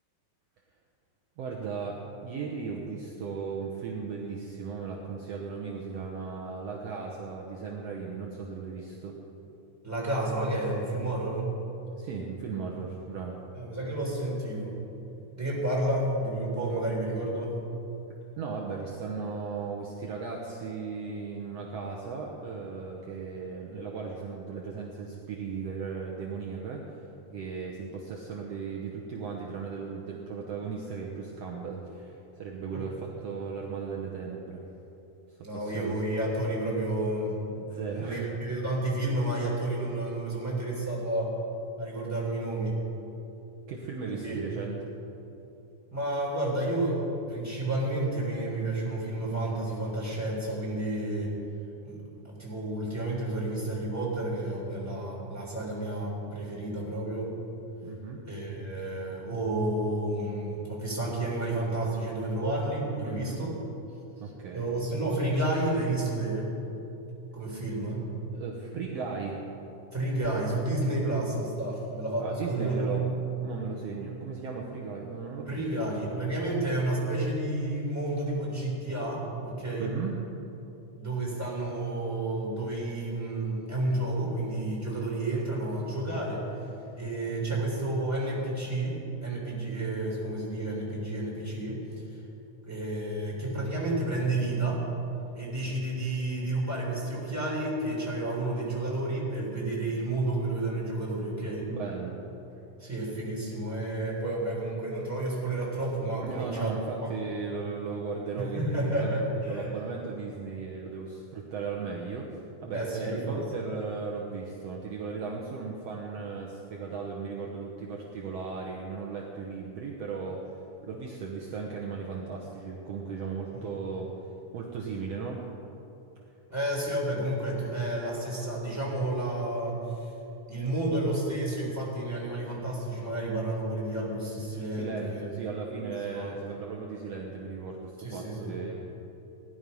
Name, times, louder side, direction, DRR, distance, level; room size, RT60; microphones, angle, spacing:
voice 1, 1.4-9.2 12.0-13.4 18.4-27.1 27.3-34.6 35.3-36.0 37.6-38.4 43.7-44.8 57.8-58.2 63.0-63.5 64.2-64.7 68.3-69.4 72.2-73.1 73.3-75.6 79.8-80.2 101.7-102.2 102.5-102.6 106.2-124.1 124.5-125.4 134.7-138.7, right 5 dB, 65° right, -2 dB, 2.0 m, -36 dB
voice 2, 9.8-11.5 13.5-14.7 15.4-17.5 32.7-32.8 35.4-37.4 37.8-41.3 41.8-42.8 44.1-44.4 45.9-47.0 47.3-51.3 51.8-57.3 58.3-63.5 64.5-66.5 67.3-68.1 69.9-73.1 75.5-79.9 81.0-86.6 87.0-91.8 92.1-92.2 92.6-94.8 95.3-101.7 102.8-106.8 108.4-109.7 112.7-113.4 123.5-123.7 126.5-130.1 130.5-135.3 136.0-136.4 138.0-138.5, right 2 dB, 5° right, -5 dB, 3.3 m, -31 dB
18.0 x 11.0 x 5.4 m, 3.0 s
omnidirectional pair, 3.5 m